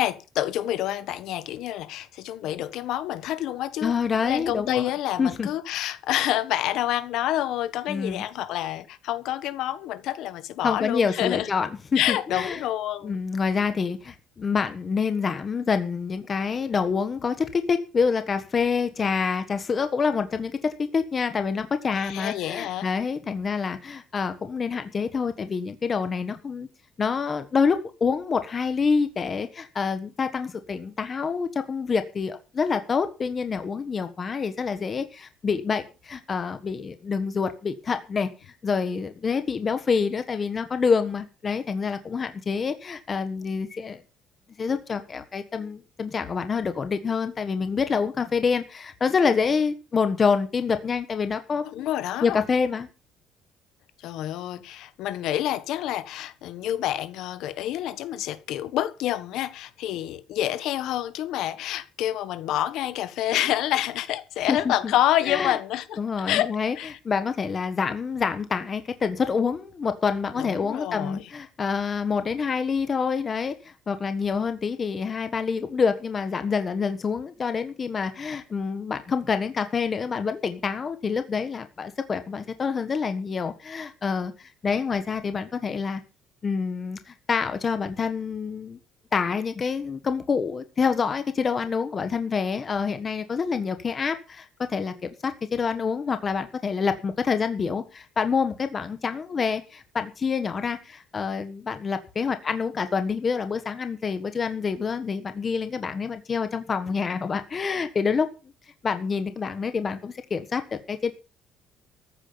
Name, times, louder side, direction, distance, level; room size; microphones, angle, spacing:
voice 1, 0.0-3.9 4.2-11.5 11.9-13.2 21.9-22.9 51.6-52.4 54.0-66.0 66.3-66.9 70.4-71.2, left 13 dB, 65° left, 1.4 m, -28 dB
voice 2, 3.8-4.9 5.2-5.5 7.9-8.2 10.6-12.6 13.0-26.7 27.0-44.0 44.6-51.9 52.2-52.9 64.5-64.9 65.2-65.6 66.0-66.7 67.0-86.0 86.4-88.8 89.1-94.9 95.2-108.3 108.8-111.1, left 5 dB, 25° left, 1.4 m, -27 dB
14.5 x 9.9 x 6.9 m
cardioid pair, 175°, 0 cm